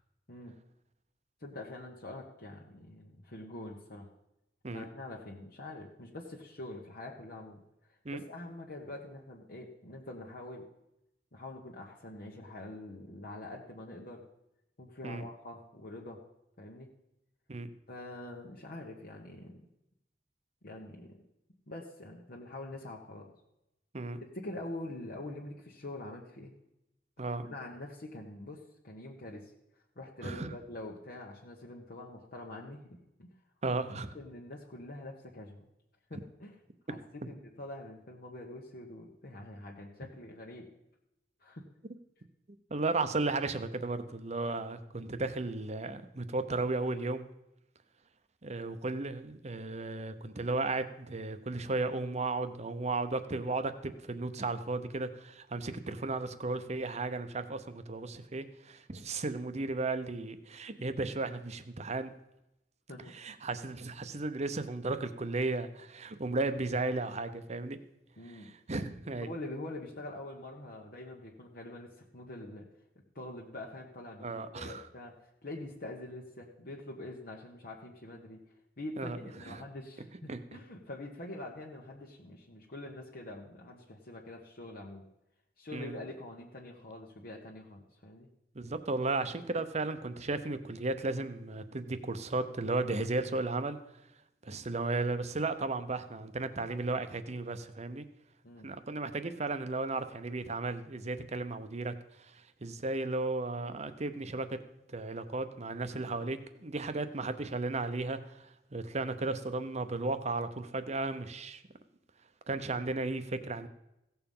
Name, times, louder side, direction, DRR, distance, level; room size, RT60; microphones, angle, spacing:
voice 1, 1.4-4.1 4.7-7.6 7.9-10.7 11.3-14.3 14.8-16.2 16.6-16.9 17.9-19.6 20.6-21.2 21.7-23.3 24.3-26.5 27.5-29.5 29.9-33.3 33.7-33.8 34.1-35.6 36.1-36.6 36.9-37.0 37.3-40.7 41.4-41.6 62.9-63.1 68.2-68.5 69.2-72.7 73.1-74.2 74.5-78.4 78.8-85.0 85.6-88.3 98.4-98.7, left 1 dB, 60° left, -2 dB, 1.3 m, -45 dB
voice 2, 27.2-27.5 30.2-30.5 33.6-34.1 42.7-47.3 48.4-62.1 63.1-67.8 68.4-69.3 74.2-74.8 79.0-79.2 79.5-79.6 80.3-80.4 85.7-85.9 88.5-93.8 94.4-98.1 98.6-104.6 104.9-111.6 112.5-113.7, right 3 dB, 40° right, 10 dB, 0.8 m, -35 dB
16.0 x 6.9 x 5.5 m, 0.86 s
head